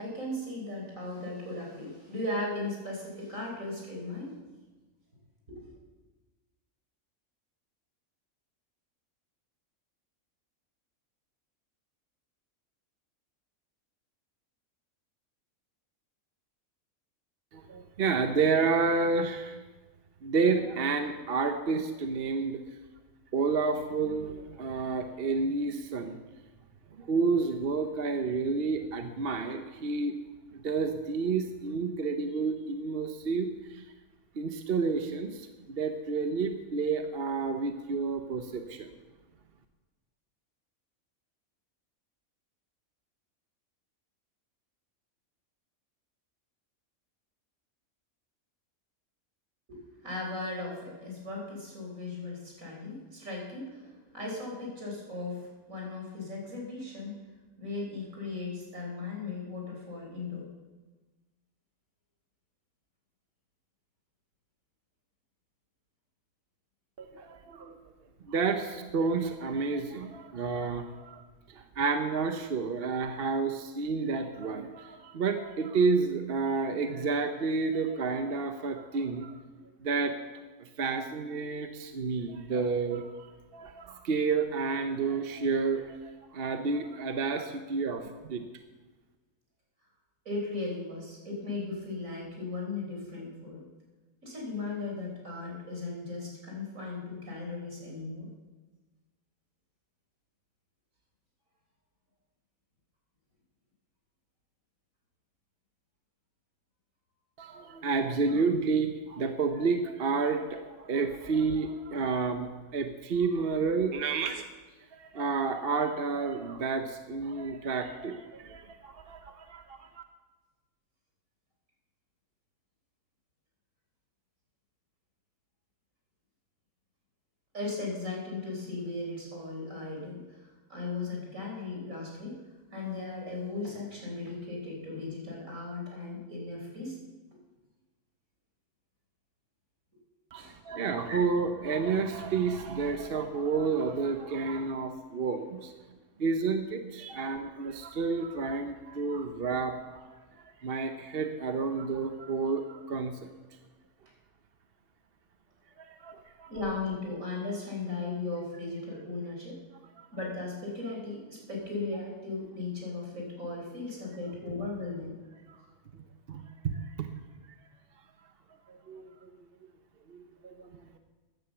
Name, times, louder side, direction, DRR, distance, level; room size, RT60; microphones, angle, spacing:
voice 1, 0.0-4.4 5.5-5.7 49.7-57.1 57.6-60.5 90.2-93.6 94.2-98.3 127.5-132.4 132.7-137.0 140.4-140.7 141.1-141.2 147.1-147.2 156.5-159.6 160.1-165.1, left 3 dB, 70° right, -2 dB, 4.6 m, -37 dB
voice 2, 17.5-19.6 20.2-22.6 23.3-26.2 27.0-30.2 30.5-33.8 34.4-38.9 67.0-67.8 68.3-71.2 71.5-79.4 79.8-80.1 80.8-88.4 107.4-114.4 114.9-120.0 140.3-145.7 146.2-150.0 150.6-153.3 155.8-156.5 160.0-160.1 165.5-165.6 166.3-167.1 168.7-169.3 170.1-171.0, right 4 dB, 50° right, 7 dB, 1.0 m, -30 dB
14.5 x 10.5 x 7.1 m, 1.2 s
omnidirectional pair, 1.5 m